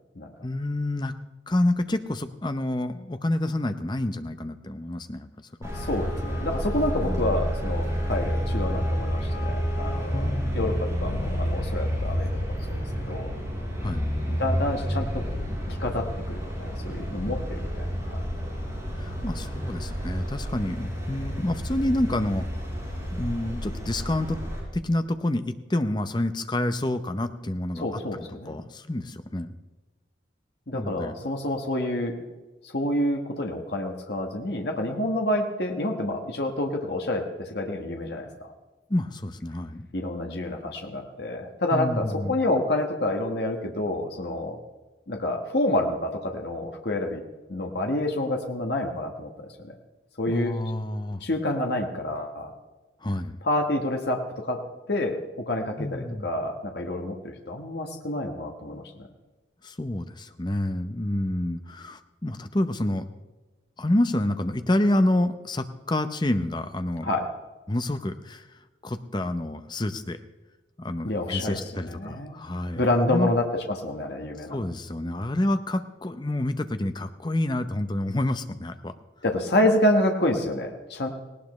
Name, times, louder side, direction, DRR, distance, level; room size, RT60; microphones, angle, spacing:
voice 1, 0.4-1.1 1.5-5.3 5.6-5.7 7.0-7.3 10.1-10.8 13.8-14.0 19.0-22.4 23.1-24.4 24.7-28.0 28.5-29.6 30.7-31.2 38.9-39.9 41.7-42.4 50.3-51.2 53.0-53.4 55.8-56.3 59.6-63.0 63.8-67.1 67.7-68.5 68.8-70.2 70.8-73.3 74.5-78.9, left 1 dB, 25° left, 9 dB, 0.7 m, -28 dB
Traffic noise roadway noise, 5.6-24.6, equal, 15° right, 6.3 m, -30 dB
voice 2, 5.7-13.3 14.3-15.2 15.8-18.2 27.8-28.5 30.7-32.2 32.6-38.5 39.9-44.6 45.1-47.2 47.5-49.7 50.2-50.6 51.2-52.5 53.4-54.6 54.9-59.1 67.0-67.3 71.0-72.4 72.7-74.6 79.2-81.1, left 1 dB, 60° left, 3 dB, 1.4 m, -28 dB
18.5 x 18.0 x 3.2 m, 1.2 s
head